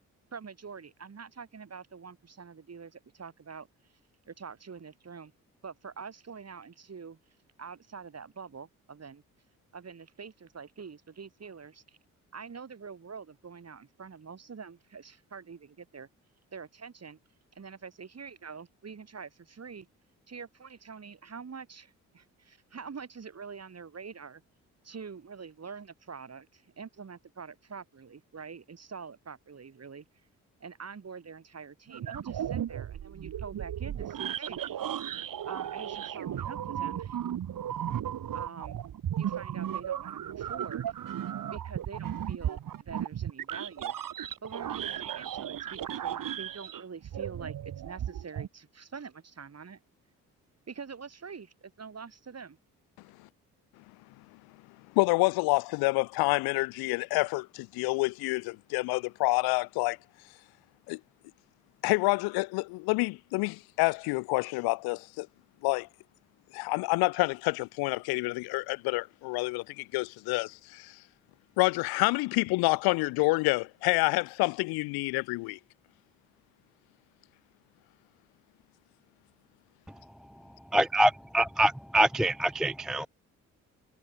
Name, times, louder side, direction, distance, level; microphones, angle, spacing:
voice 1, 0.3-3.9 4.3-5.3 5.6-7.2 7.6-9.2 9.7-12.0 12.3-16.1 16.5-17.2 17.5-19.9 20.3-24.4 24.8-30.1 30.6-34.6 35.5-37.2 38.3-38.8 39.1-40.9 41.5-43.9 44.4-49.8 50.7-52.6, right 5 dB, 45° right, 5.7 m, -45 dB
sound 1, 31.9-48.5, right 10 dB, 65° right, 2.6 m, -35 dB
voice 2, 55.0-60.0 60.9-61.0 61.8-65.3 65.6-65.9 66.5-70.9 71.6-75.6, left 24 dB, 85° left, 0.8 m, -28 dB
voice 3, 80.7-83.1, right 1 dB, ahead, 0.3 m, -25 dB
supercardioid pair, 55°, 36 cm